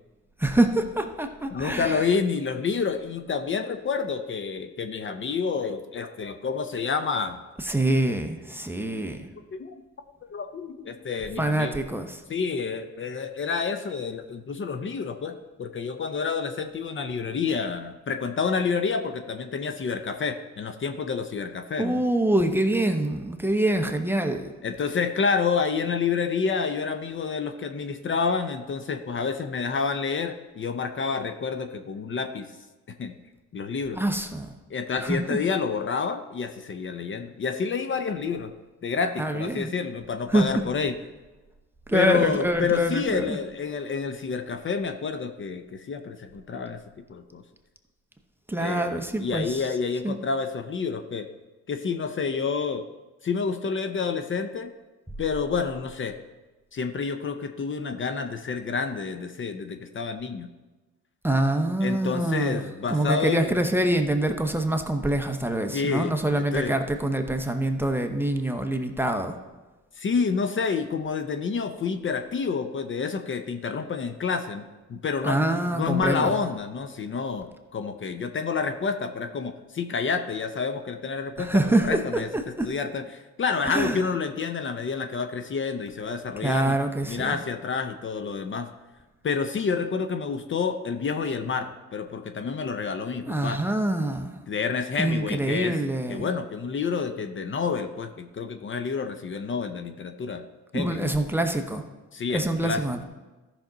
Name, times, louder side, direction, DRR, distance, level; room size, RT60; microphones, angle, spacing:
voice 1, 0.4-2.1 7.6-9.3 11.4-12.2 21.8-24.5 34.0-34.5 35.0-35.4 39.2-39.7 40.3-40.5 41.9-43.4 48.5-49.7 50.0-50.2 61.2-62.6 62.9-69.3 75.2-76.4 81.4-82.7 83.7-84.0 86.4-87.4 93.3-94.3 95.0-96.3 100.7-101.8 102.3-103.0, right 1 dB, 5° right, 5 dB, 0.8 m, -25 dB
voice 2, 1.5-7.4 8.9-9.0 9.5-9.7 10.2-11.8 12.3-22.0 24.6-32.5 33.0-33.1 33.5-34.0 34.7-38.5 38.8-40.9 41.9-46.8 47.1-47.4 48.6-51.3 51.7-52.8 53.2-54.7 55.2-56.1 56.7-60.5 61.8-63.5 65.7-66.8 70.0-74.6 74.9-82.3 82.6-86.8 87.1-88.7 89.2-93.6 94.5-95.7 96.1-100.4 100.7-101.1 102.1-102.9, left 5 dB, 40° left, 7 dB, 0.7 m, -29 dB
13.5 x 5.9 x 3.9 m, 1.2 s
cardioid pair, 90°, 30 cm